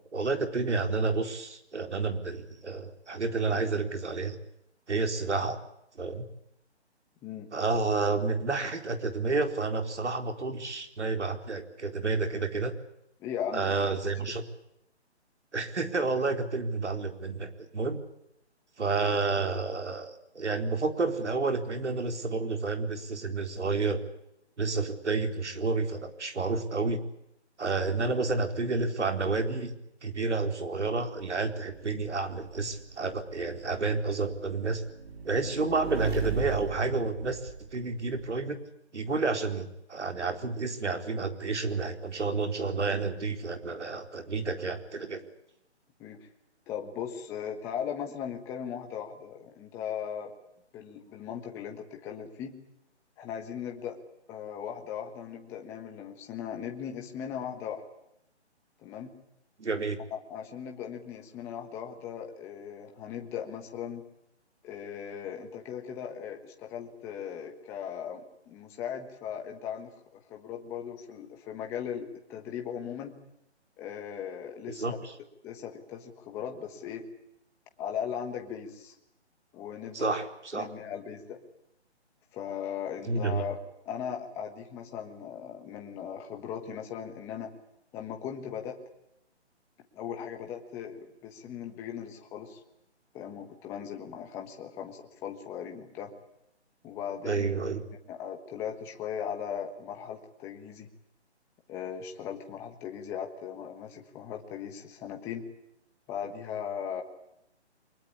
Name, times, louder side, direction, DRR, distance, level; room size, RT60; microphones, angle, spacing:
voice 1, 0.1-4.4 4.9-5.6 6.0-6.3 7.5-12.7 13.5-14.4 15.5-18.0 18.8-24.0 24.6-27.0 27.6-29.7 30.0-34.8 35.2-38.6 38.9-45.2 59.6-60.0 74.7-75.1 79.9-80.2 80.5-80.7 83.1-83.4 97.2-97.8, right 3 dB, 80° right, 7 dB, 4.3 m, -30 dB
voice 2, 13.2-13.8 46.0-46.2 46.7-50.3 50.7-52.5 53.2-54.0 54.3-57.8 58.8-59.1 60.1-64.0 64.6-69.9 70.3-73.1 73.8-75.0 75.4-77.0 77.8-78.9 79.5-80.1 80.5-81.4 82.3-83.6 83.8-87.5 87.9-88.8 89.9-92.6 93.1-96.1 96.8-97.7 98.1-100.9 101.7-105.5 106.1-107.0, left 8 dB, 10° left, 3 dB, 1.4 m, -38 dB
Motorcycle / Engine, 31.2-38.3, right 6 dB, 65° right, 4.9 m, -39 dB
24.0 x 21.5 x 8.6 m, 0.81 s
hypercardioid pair, 170°, 34 cm